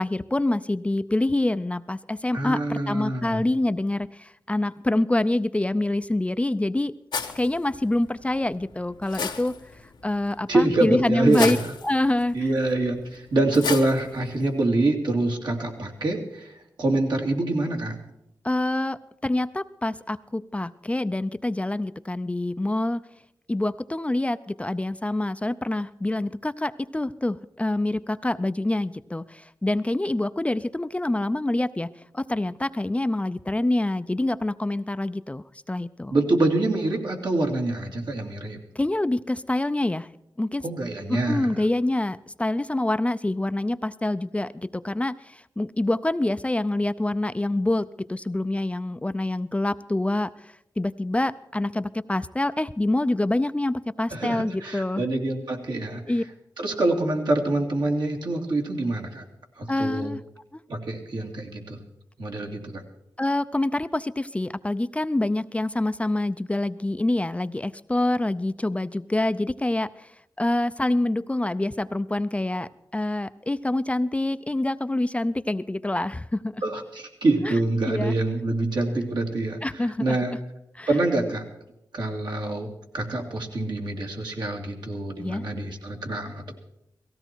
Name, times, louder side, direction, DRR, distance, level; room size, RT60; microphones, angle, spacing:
voice 1, 0.0-6.9 7.3-9.5 10.0-11.6 11.8-12.4 18.4-23.0 23.5-36.1 38.8-40.1 40.4-40.6 41.1-55.0 56.1-56.2 59.7-60.2 60.5-60.6 63.2-70.1 70.4-76.6 77.4-77.5 77.8-78.2 79.6-80.2 80.8-80.9 85.2-85.4, left 1 dB, 15° left, 12 dB, 0.5 m, -26 dB
voice 2, 2.3-3.4 10.5-11.6 12.3-16.5 16.8-18.0 36.1-38.6 40.6-41.6 54.1-56.0 56.6-59.2 59.6-60.1 60.7-61.8 62.2-62.8 76.6-79.6 80.0-80.4 80.9-81.4 81.9-82.7 82.9-86.5, right 2 dB, 75° right, 1 dB, 2.7 m, -25 dB
sound 1, 7.1-14.7, left 6 dB, 90° left, 1.1 m, -36 dB
17.5 x 15.5 x 4.6 m, 0.80 s
cardioid pair, 60°, 8 cm